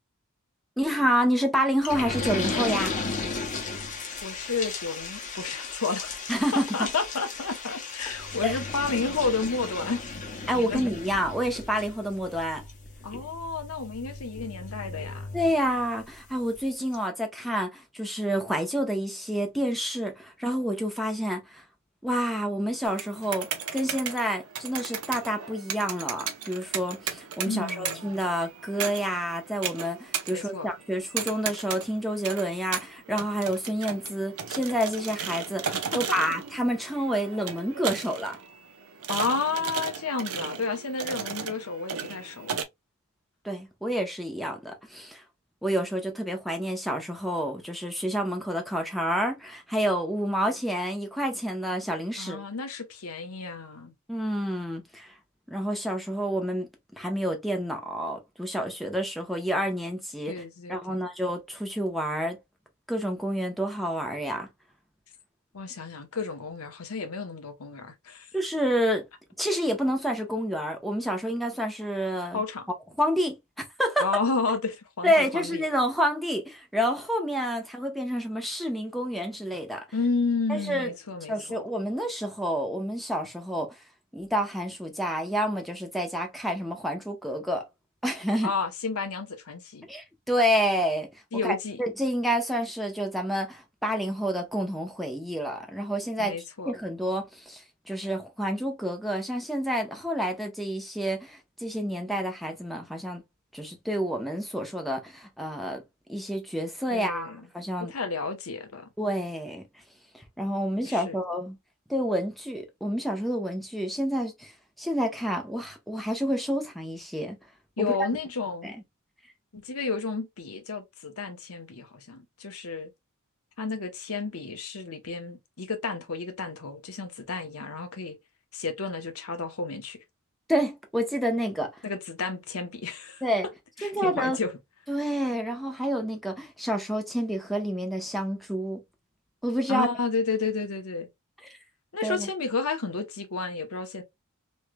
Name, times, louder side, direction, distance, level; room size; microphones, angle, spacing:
voice 1, 0.8-2.9 6.3-6.8 8.4-8.6 10.5-12.6 15.3-21.6 22.0-23.5 23.7-38.4 43.4-45.2 45.6-52.4 54.1-55.1 55.5-56.7 57.0-60.3 60.7-62.4 62.9-64.5 68.3-69.0 69.4-72.4 73.0-74.1 75.0-79.8 80.5-80.9 81.3-83.8 84.1-87.7 88.0-88.5 89.9-91.1 91.4-96.4 96.7-103.2 103.5-105.8 106.1-107.9 109.0-109.6 110.4-111.6 111.9-114.5 114.8-117.4 117.8-117.9 118.6-118.7 130.5-131.7 133.2-133.5 133.8-134.4 134.9-138.8 139.4-139.9 142.0-142.3, equal, ahead, 0.9 m, -29 dB
sound 1, 1.8-16.1 16.6-16.7 16.9-17.0, left 3 dB, 35° left, 0.9 m, -35 dB
voice 2, 4.2-6.1 6.5-10.0 10.5-10.8 13.0-15.3 27.5-28.0 30.3-30.7 35.6-36.0 39.1-42.6 52.2-53.9 60.3-61.0 65.5-68.3 72.3-72.7 74.0-75.6 79.9-81.6 88.4-89.9 91.3-91.8 96.2-96.7 106.9-107.5 107.8-108.9 110.9-111.2 117.8-118.7 119.5-122.9 123.6-128.2 128.5-130.0 131.8-133.2 133.8-134.5 139.7-141.1 141.9-144.0, left 4 dB, 75° left, 0.9 m, -31 dB
sound 2, 22.8-42.6, right 7 dB, 80° right, 0.7 m, -36 dB
3.3 x 3.1 x 2.2 m
head